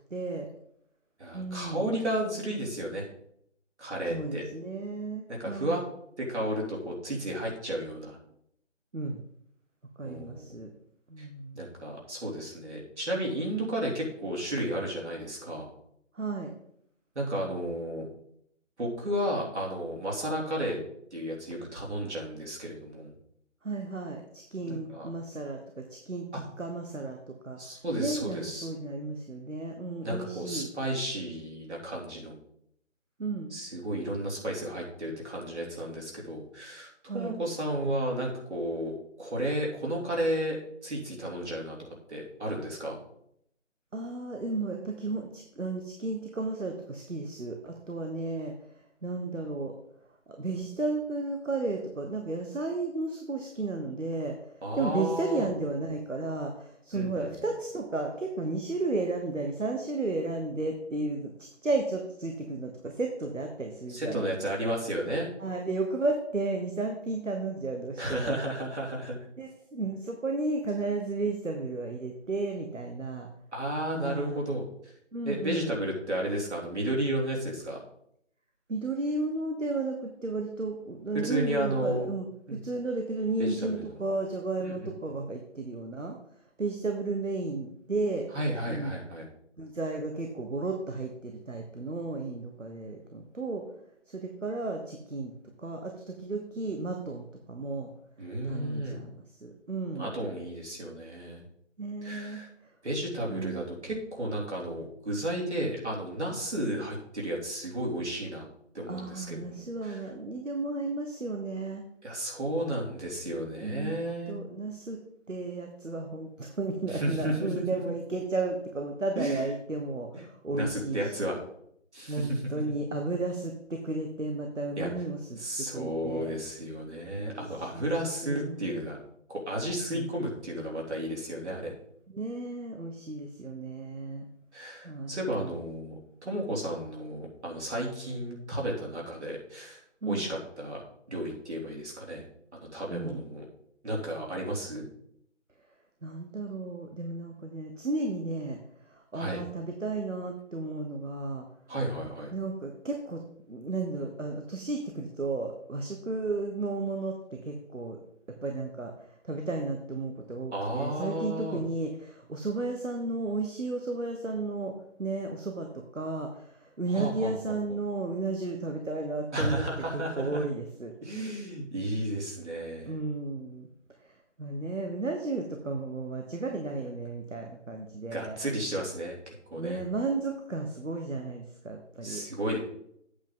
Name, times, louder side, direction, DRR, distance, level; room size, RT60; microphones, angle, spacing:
voice 1, 0.1-0.5 1.3-1.9 4.1-5.8 8.9-9.2 10.0-10.7 11.1-11.7 16.1-16.5 23.6-27.6 28.0-30.7 33.2-33.5 37.1-37.4 43.9-48.5 49.0-49.7 50.3-54.4 54.7-64.4 64.6-64.7 65.4-68.4 69.4-73.3 73.9-74.4 75.1-75.8 78.7-86.2 86.6-88.3 88.7-89.0 89.6-93.6 94.1-95.3 95.6-97.9 98.5-100.1 101.8-102.7 103.3-103.7 108.9-111.8 113.6-113.9 114.3-115.0 115.3-121.2 122.1-126.3 127.2-127.5 127.7-128.7 129.9-130.1 132.1-134.3 134.8-135.5 140.0-140.2 142.9-143.2 146.0-148.6 148.9-151.5 152.3-158.0 158.3-169.6 169.9-170.9 172.8-173.7 174.0-178.4 179.6-182.2, right 3 dB, 90° right, 3 dB, 1.3 m, -33 dB
voice 2, 1.2-3.1 3.8-4.4 5.3-5.8 6.2-8.2 10.0-10.5 11.2-11.3 11.5-15.7 17.1-18.1 18.8-20.8 21.1-23.1 24.7-25.1 27.6-28.7 30.0-32.3 33.5-40.6 40.8-41.8 42.1-43.0 54.6-55.5 56.9-57.3 63.9-65.3 68.0-69.2 73.5-74.9 75.2-77.8 81.1-82.1 82.5-82.6 83.4-84.0 84.6-84.9 88.3-89.3 98.2-99.0 100.0-101.4 102.0-102.5 102.8-108.4 108.7-110.0 112.0-114.4 116.9-117.9 119.2-119.5 120.1-120.2 120.5-121.4 121.9-122.4 124.8-124.9 125.4-129.0 129.3-131.7 134.5-135.9 136.2-140.8 141.1-142.2 142.5-143.4 143.8-144.9 149.1-149.4 151.7-152.3 160.5-161.6 166.9-167.6 169.3-170.4 171.0-173.0 178.1-179.8 182.0-182.6, right 1 dB, 65° right, -2 dB, 3.2 m, -33 dB
8.4 x 7.6 x 3.9 m, 0.72 s
figure-of-eight pair, 160°, 37 cm